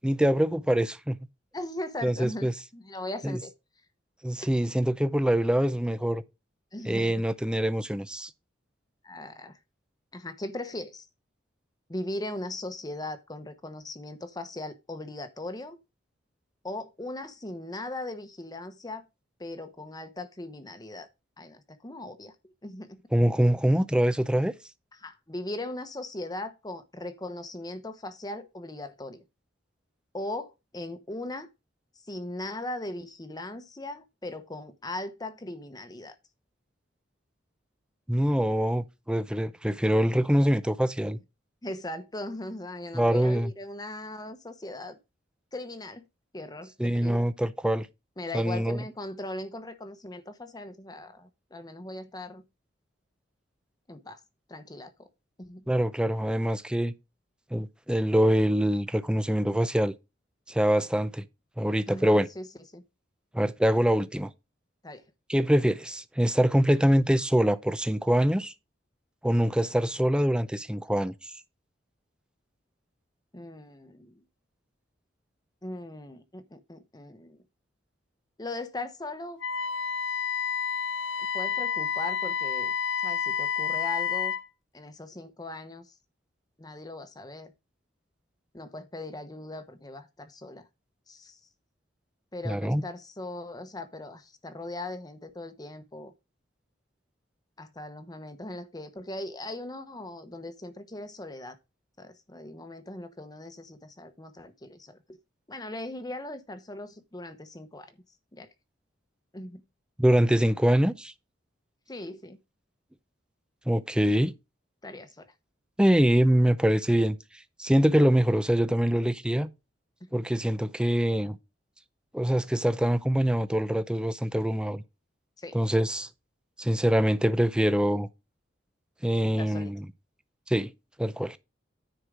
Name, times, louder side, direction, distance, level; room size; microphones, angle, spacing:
voice 1, 0.0-1.2 2.0-2.5 3.2-3.4 4.2-6.2 6.8-8.3 23.1-24.5 38.1-41.2 42.9-43.5 46.8-47.9 48.3-48.8 55.7-56.9 57.5-59.9 60.5-61.3 61.6-62.3 63.3-64.3 65.3-68.5 69.2-71.1 92.4-92.8 110.0-111.1 113.7-114.3 115.8-117.2 117.6-119.5 120.1-121.4 122.1-124.8 125.5-126.1 126.6-128.1 129.0-129.9 130.5-130.7 131.0-131.4, equal, 5° right, 0.5 m, -24 dB
voice 2, 1.5-3.5 4.5-4.6 6.7-7.1 9.0-9.5 10.1-11.0 11.9-15.8 16.6-19.0 19.4-21.1 21.4-22.3 22.6-23.0 25.0-29.2 30.1-31.5 32.1-36.1 41.6-45.0 45.5-46.0 46.3-47.3 48.2-52.4 53.9-54.2 54.5-55.1 55.4-55.6 61.9-62.5 62.7-62.8 64.8-65.0 73.3-74.2 75.6-77.4 78.4-79.4 81.3-82.7 83.0-84.3 84.7-85.8 86.6-87.5 88.5-90.7 91.1-91.4 92.3-96.1 97.6-101.6 102.0-105.0 105.5-107.9 108.3-108.5 109.3-109.6 111.9-112.4 114.8-115.3 120.0-120.1 125.4-125.6 129.4-129.7, left 1 dB, 20° left, 1.0 m, -39 dB
Wind instrument woodwind instrument, 79.4-84.4, left 7 dB, 85° left, 0.8 m, -29 dB
9.9 x 4.6 x 5.0 m
head